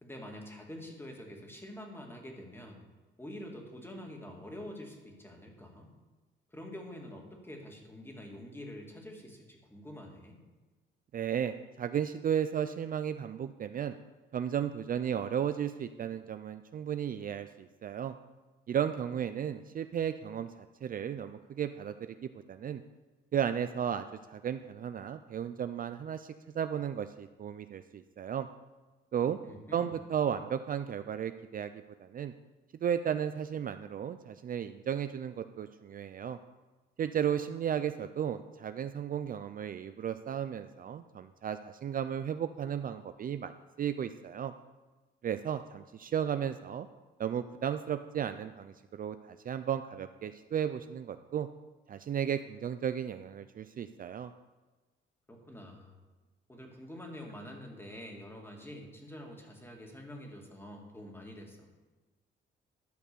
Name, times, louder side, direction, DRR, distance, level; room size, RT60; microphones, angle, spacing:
voice 1, 0.0-2.8 3.2-5.9 6.5-10.4 29.4-30.0 55.3-56.0 56.5-61.7, left 1 dB, 10° left, 1 dB, 2.1 m, -46 dB
voice 2, 11.1-13.9 14.3-18.1 18.7-20.5 20.8-22.8 23.3-28.5 29.1-29.4 29.7-32.3 32.8-36.4 37.0-44.5 45.2-46.9 47.2-51.5 51.9-54.3, right 9 dB, 45° right, 10 dB, 0.4 m, -34 dB
12.0 x 4.3 x 6.8 m, 1.2 s
cardioid pair, 90°, 20 cm